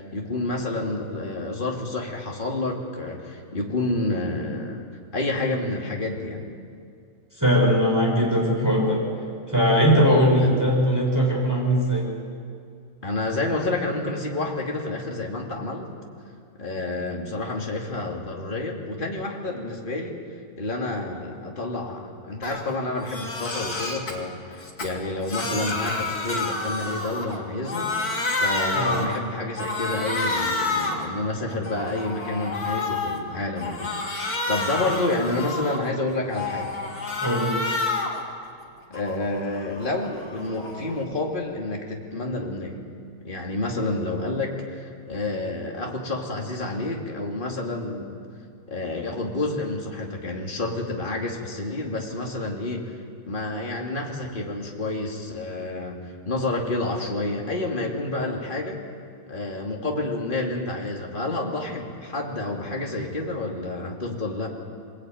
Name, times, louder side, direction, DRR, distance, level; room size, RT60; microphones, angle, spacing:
voice 1, 0.0-4.9 5.1-6.5 13.0-15.9 16.6-20.2 20.6-27.9 28.3-36.7 38.9-42.8 43.2-48.2 48.7-53.0 53.2-58.8 59.2-64.5, left 2 dB, 35° left, 0 dB, 2.8 m, -29 dB
voice 2, 7.4-9.0 9.5-12.1 28.7-29.0 37.2-37.5, equal, 10° right, -2 dB, 5.2 m, -20 dB
Crying sobbing, 22.4-22.6 23.0-24.1 24.6-27.4 27.6-29.2 29.6-31.1 31.5-33.2 33.6-35.9 36.3-38.2 38.6-41.0, left 3 dB, 85° left, 3.6 m, -29 dB
24.0 x 20.0 x 9.3 m, 2.3 s
omnidirectional pair, 1.6 m